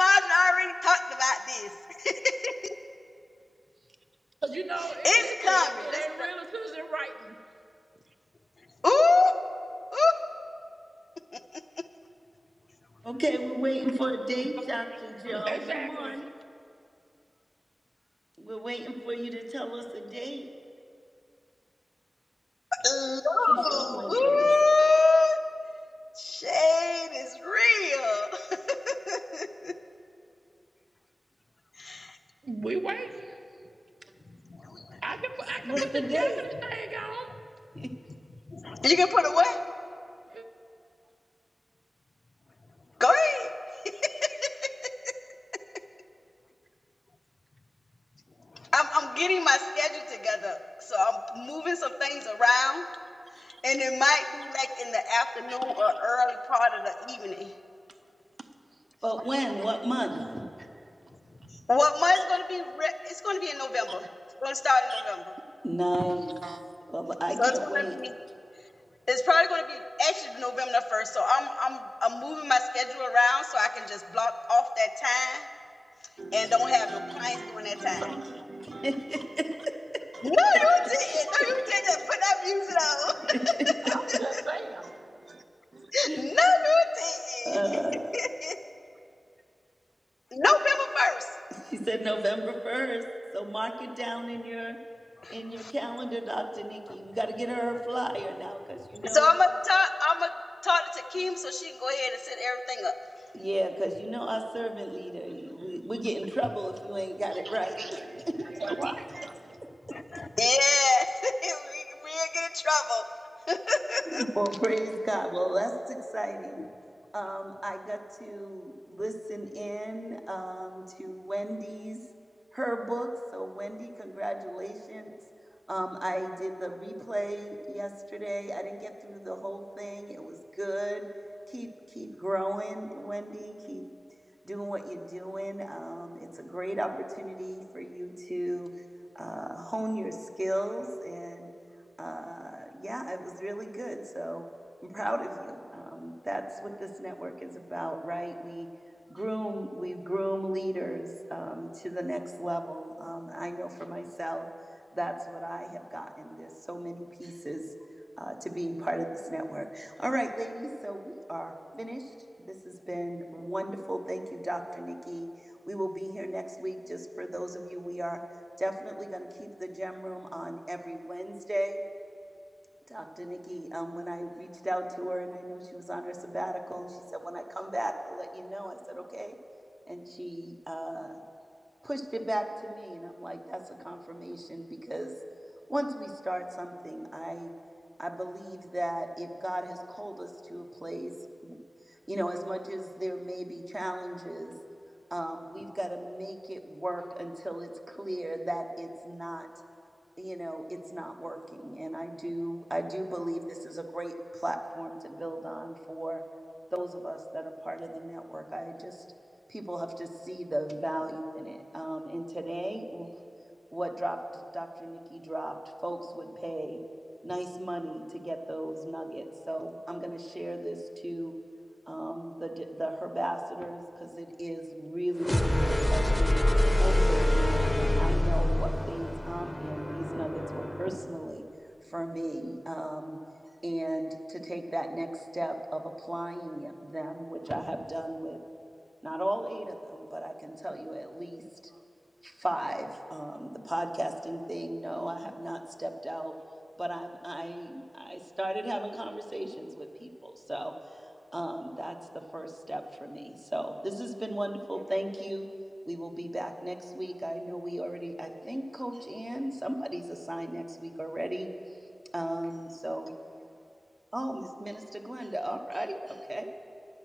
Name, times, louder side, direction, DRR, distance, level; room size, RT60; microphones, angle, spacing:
voice 1, 0.0-1.7 2.0-2.8 5.0-6.0 8.8-9.3 9.9-10.1 22.8-25.4 26.2-29.7 31.8-32.2 34.6-35.0 37.8-37.9 38.5-39.6 43.0-43.5 44.0-44.7 48.7-50.6 50.9-52.8 53.6-57.5 61.7-64.0 64.4-65.2 67.4-68.1 69.1-75.4 76.3-78.1 80.2-83.1 83.9-84.2 85.9-87.6 88.1-88.6 90.3-91.3 95.2-95.7 99.1-100.3 100.6-102.9 109.9-113.0 113.5-114.2, left 3 dB, 60° left, 10 dB, 0.5 m, -25 dB
voice 2, 4.4-7.4 15.3-16.2 32.4-33.4 35.0-37.4 40.3-40.5 53.4-53.6 55.5-55.9 58.4-58.5 60.1-60.3 61.5-61.6 62.1-62.4 64.0-64.1 64.9-65.1 66.4-66.6 76.2-79.0 80.1-80.2 80.6-80.7 81.2-81.6 81.9-82.1 83.0-83.1 83.8-85.4 85.7-85.9 105.6-105.8 107.5-108.2 108.5-109.6, right 3 dB, 70° right, 8 dB, 0.5 m, -36 dB
voice 3, 13.0-16.3 18.4-20.5 23.5-24.5 35.6-36.4 37.7-37.9 59.0-60.4 65.6-66.3 66.9-67.9 78.6-80.0 83.2-83.9 86.0-86.2 87.1-87.2 87.4-88.2 91.6-93.0 93.3-94.8 95.3-99.3 103.3-108.4 109.6-109.7 114.0-116.7 117.1-122.0 122.5-125.1 125.7-131.1 131.5-133.9 134.4-138.7 139.1-141.5 142.0-144.4 144.8-148.7 149.1-154.5 154.9-157.6 158.2-162.1 162.4-165.3 165.7-168.2 168.6-171.8 172.9-179.4 179.9-181.1 181.8-185.1 185.7-187.5 188.0-191.1 191.4-191.6 191.9-194.5 195.1-199.5 200.2-206.2 206.7-209.0 209.5-213.1 213.7-216.8 217.2-221.3 221.9-226.4 226.8-231.4 231.9-233.2 233.6-238.4 239.0-241.8 242.2-246.4 246.8-255.5 255.9-261.5 262.1-263.1 264.1-266.5, right 1 dB, 25° right, 5 dB, 0.9 m, -35 dB
sound 1, 225.2-231.0, left 1 dB, 15° left, 0.8 m, -26 dB
10.5 x 9.1 x 6.1 m, 2.5 s
wide cardioid pair, 55°, 0 cm